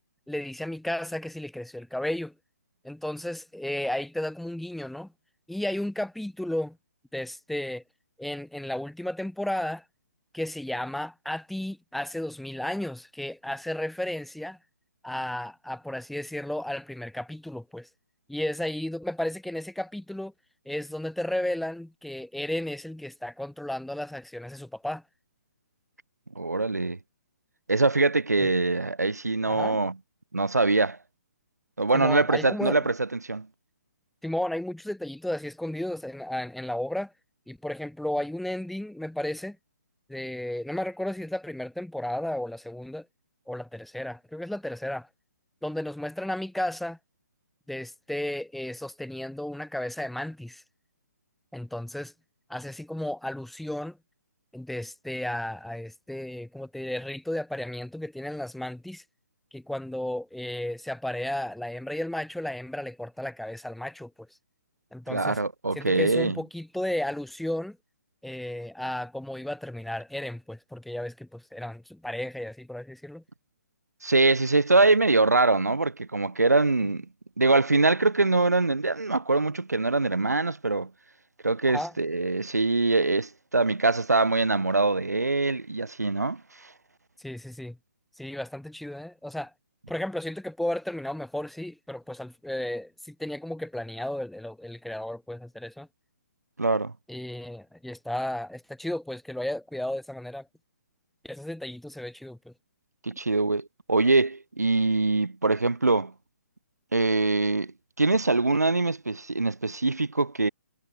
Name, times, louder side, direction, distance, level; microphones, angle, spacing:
voice 1, 0.3-2.3 2.8-5.1 5.5-6.8 7.1-7.8 8.2-9.8 10.3-14.6 15.0-17.9 18.3-20.3 20.7-25.0 28.4-28.5 29.5-29.8 31.9-32.8 34.2-37.1 37.5-39.6 40.1-43.1 43.5-45.1 45.6-47.0 47.7-50.6 51.5-52.1 52.5-54.0 54.5-59.0 59.5-64.1 64.9-65.4 65.8-67.8 68.2-73.2 76.8-76.9 81.7-81.9 87.2-87.8 88.2-89.5 89.9-95.9 97.1-100.5 101.2-102.5, left 1 dB, ahead, 3.7 m, -33 dB
voice 2, 26.4-27.0 27.7-29.9 30.3-31.0 31.8-33.5 65.1-66.4 74.0-77.0 77.4-80.9 81.4-86.4 96.6-96.9 103.0-106.1 106.9-110.5, right 3 dB, 75° right, 5.6 m, -23 dB
figure-of-eight pair, 135°, 9 cm